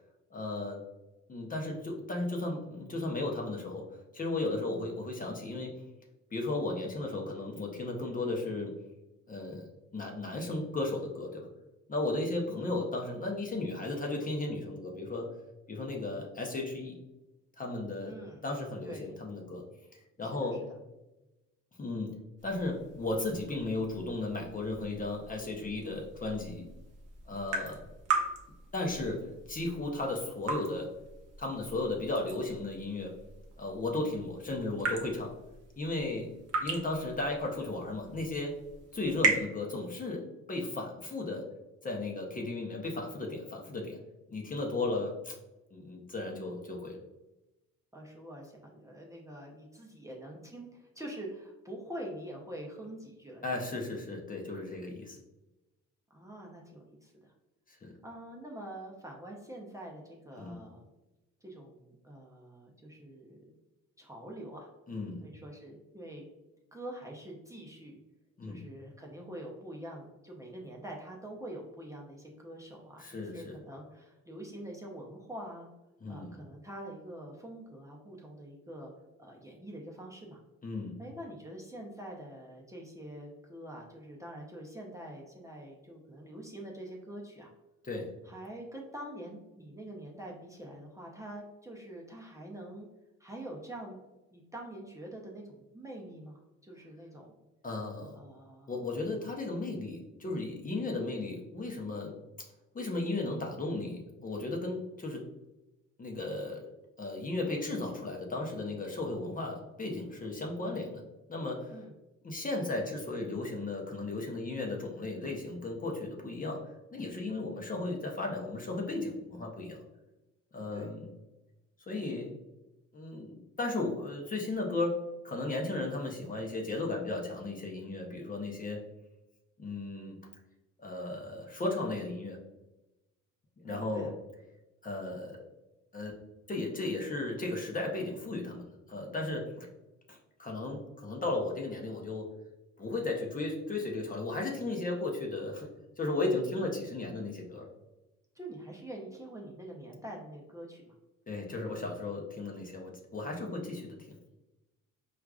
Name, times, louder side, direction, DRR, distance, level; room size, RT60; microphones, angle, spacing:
voice 1, 0.3-0.8 1.3-5.8 6.3-8.7 9.3-9.7 9.9-11.5 11.9-15.3 15.7-17.0 17.6-18.1 18.4-19.6 20.2-20.6 21.8-22.1 22.4-26.6 27.3-27.8 28.1-28.2 28.7-31.0 31.4-33.1 33.6-35.3 35.8-36.3 36.6-38.6 38.9-41.5 41.8-44.0 44.3-45.3 45.7-47.0 53.4-55.2 57.7-57.9 60.4-60.6 64.9-65.2 68.4-68.6 73.0-73.6 76.0-76.4 80.6-80.9 87.8-88.1 97.6-98.2 98.7-102.1 102.7-105.2 106.0-106.7 107.0-111.0 111.3-111.7 112.2-119.8 120.5-121.1 121.9-122.3 122.9-128.8 129.6-130.2 130.8-132.4 133.6-134.1 134.8-135.4 135.9-136.2 136.5-139.7 140.1-142.3 142.8-145.7 146.0-147.7 151.3-154.0, left 2 dB, 30° left, 0 dB, 0.7 m, -35 dB
voice 2, 18.0-18.4 18.8-19.1 20.2-20.6 47.9-53.5 56.1-57.3 58.0-60.8 61.4-63.4 64.0-64.7 65.2-66.3 66.7-68.0 68.4-75.7 76.1-78.9 79.2-80.4 81.0-87.5 88.2-92.9 93.2-94.0 94.3-97.3 98.1-98.7 111.7-111.9 120.7-120.9 133.6-134.1 148.3-150.9, right 1 dB, 10° right, -2 dB, 0.6 m, -45 dB
sound 1, 22.4-39.4, right 4 dB, 55° right, 0.9 m, -38 dB
4.5 x 2.4 x 2.3 m, 1.0 s
cardioid pair, 90°, 30 cm